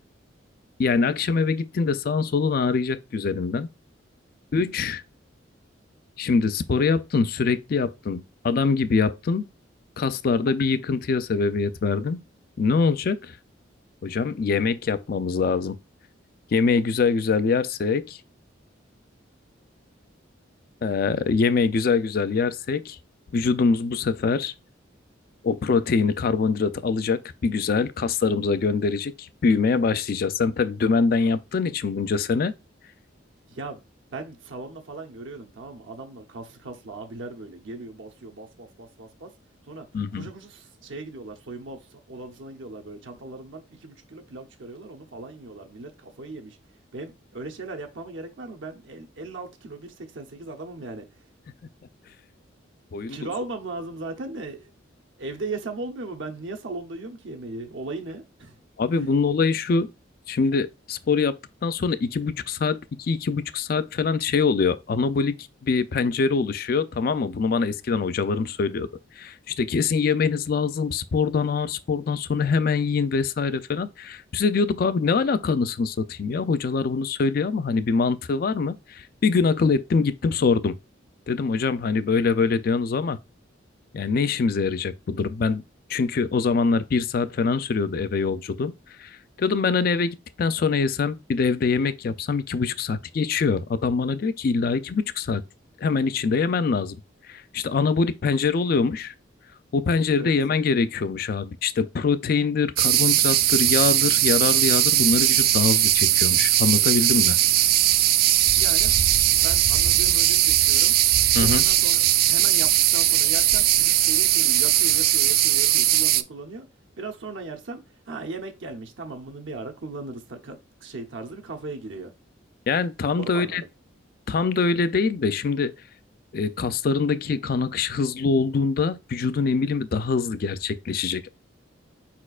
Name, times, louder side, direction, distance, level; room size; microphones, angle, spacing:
voice 1, 0.8-3.7 4.5-5.0 6.2-9.5 10.0-12.2 12.6-13.4 14.0-15.8 16.5-18.2 20.8-23.0 23.3-24.5 25.4-32.5 39.9-40.3 52.9-53.3 58.8-59.9 60.3-61.3 61.6-65.4 65.6-68.9 69.2-80.8 81.3-83.2 83.9-85.6 85.9-88.7 89.0-95.4 95.8-97.0 97.3-99.1 99.7-107.4 111.3-111.6 122.7-123.6 124.3-125.7 126.3-131.3, left 4 dB, 50° left, 0.3 m, -24 dB
voice 2, 33.5-33.8 34.1-39.3 39.7-39.9 40.1-46.6 46.9-51.1 53.1-54.7 55.2-58.6 59.0-59.1 100.2-100.3 108.5-109.0 109.4-111.0 111.2-116.7 117.0-122.1 123.1-123.7, right 3 dB, 80° right, 0.8 m, -37 dB
sound 1, 102.8-116.2, right 13 dB, 50° right, 0.3 m, -19 dB
5.0 x 4.3 x 2.4 m
head